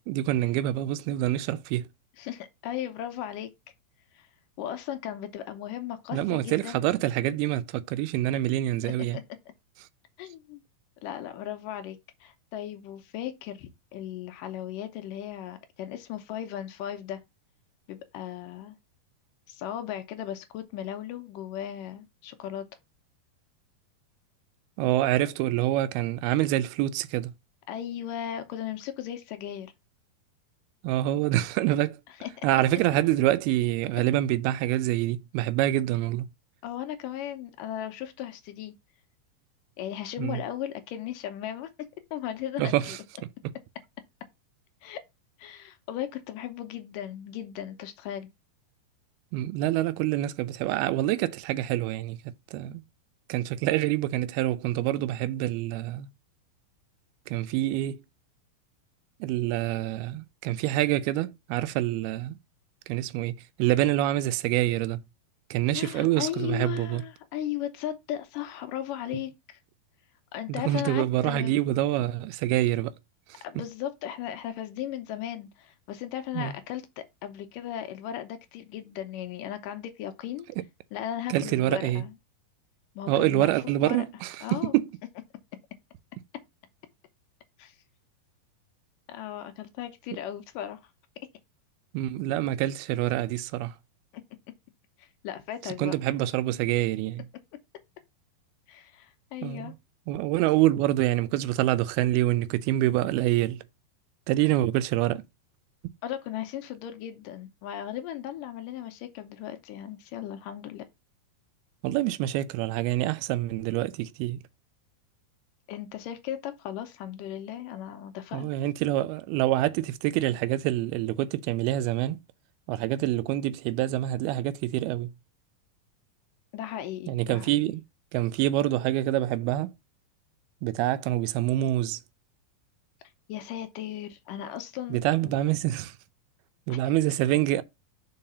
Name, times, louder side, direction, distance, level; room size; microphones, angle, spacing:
voice 1, 0.1-1.9 6.1-9.2 24.8-27.3 30.8-32.0 32.4-36.3 40.2-40.4 42.6-43.0 49.3-52.2 52.5-52.8 53.3-56.1 57.3-58.0 59.2-62.4 62.9-65.0 65.5-67.0 70.5-72.9 73.3-73.4 76.3-76.5 81.3-82.0 83.1-84.4 84.7-84.9 91.9-93.8 95.7-97.2 99.4-99.8 100.1-103.6 104.3-105.2 111.8-114.4 118.3-122.2 122.7-125.1 127.1-127.8 128.1-129.7 130.6-132.0 134.9-135.9 136.7-137.6, right 14 dB, 85° right, 2.6 m, -26 dB
voice 2, 2.2-3.5 4.1-4.3 4.6-6.9 8.8-9.2 10.2-10.6 11.0-17.2 17.9-18.8 19.5-22.7 27.7-29.7 32.2-32.5 36.6-38.7 39.8-41.7 42.1-43.0 44.8-45.0 45.4-48.3 65.7-69.6 70.3-71.6 73.4-80.5 80.9-82.1 83.0-83.5 83.8-84.1 84.4-84.8 87.6-87.8 89.1-90.8 94.1-94.2 95.0-95.9 98.7-99.7 106.0-110.9 115.7-118.5 126.5-127.5 133.3-135.3 136.7-136.9, left 11 dB, 75° left, 2.2 m, -36 dB
5.7 x 4.7 x 5.4 m
omnidirectional pair, 4.4 m